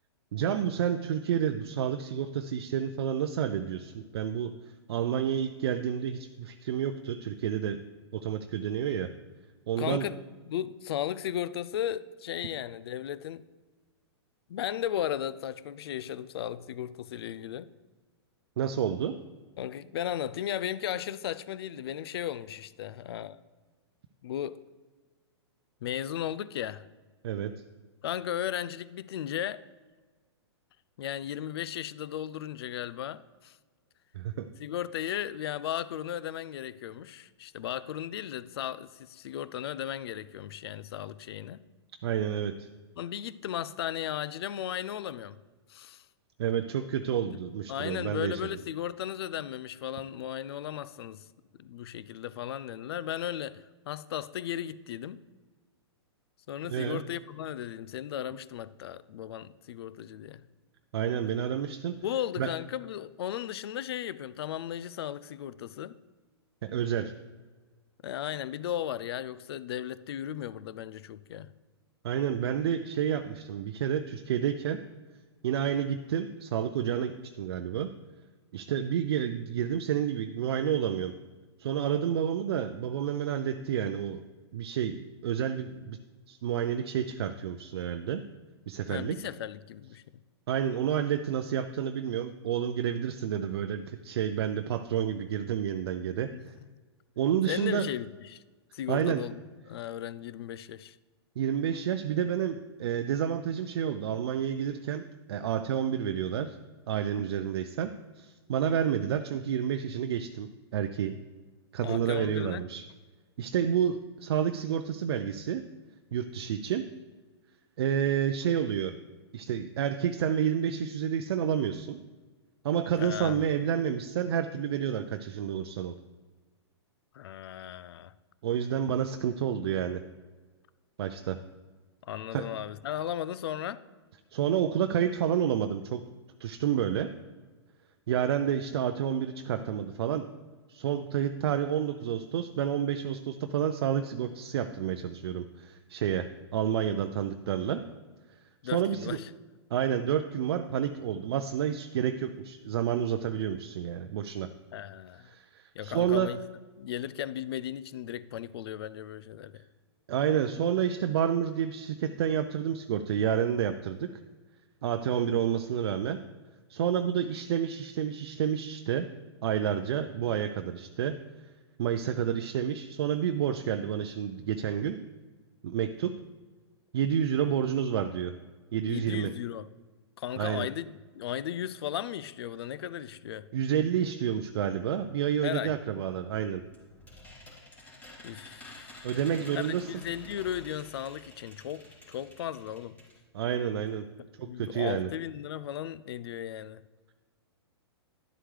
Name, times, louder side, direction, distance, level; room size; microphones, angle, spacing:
voice 1, 0.3-4.5 4.9-7.8 8.1-9.1 9.7-10.1 18.6-19.1 27.2-27.5 34.1-34.5 42.0-42.7 46.4-48.5 56.7-57.0 60.9-62.0 62.4-62.5 66.6-67.1 72.0-74.8 75.4-77.9 78.5-81.1 81.6-84.2 84.5-86.0 86.3-88.2 88.7-89.2 90.5-96.3 97.2-97.9 98.9-99.2 101.4-105.0 105.3-106.6 106.9-111.2 111.7-112.8 113.4-115.6 116.1-116.8 117.8-118.9 119.3-122.0 122.6-125.9 128.4-130.0 131.0-131.4 132.3-132.5 134.3-136.0 136.4-137.1 138.1-140.3 140.7-146.3 146.5-147.8 148.7-149.2 149.7-154.5 155.2-156.3 160.1-164.1 164.8-166.2 166.7-169.1 169.4-171.2 171.8-175.0 175.6-176.1 176.9-178.3 178.7-179.3 180.4-180.7 183.5-186.6 189.0-189.9 193.3-194.0 194.4-195.1, right 9 dB, 65° right, 0.5 m, -29 dB
voice 2, 9.8-10.2 10.5-13.4 14.5-17.7 19.6-23.4 24.2-24.6 25.8-26.8 28.0-29.6 31.0-33.6 34.6-41.6 43.0-45.4 45.7-46.0 47.3-47.4 47.7-51.3 51.6-55.2 56.5-60.4 62.0-65.9 68.0-71.5 88.9-90.0 96.3-96.4 97.4-98.4 98.7-99.4 99.7-101.0 111.8-112.7 123.0-123.5 127.1-128.1 132.0-133.8 148.6-149.3 154.7-155.3 155.7-156.4 156.8-159.6 178.9-179.7 180.2-183.5 185.4-185.7 188.2-189.1 189.5-193.0 194.2-196.8, left 11 dB, 65° left, 0.5 m, -36 dB
sound 1, 186.3-193.2 193.5-193.6 193.9-194.0, left 1 dB, 10° left, 2.2 m, -50 dB
11.0 x 7.7 x 3.3 m
hypercardioid pair, 120°, 14 cm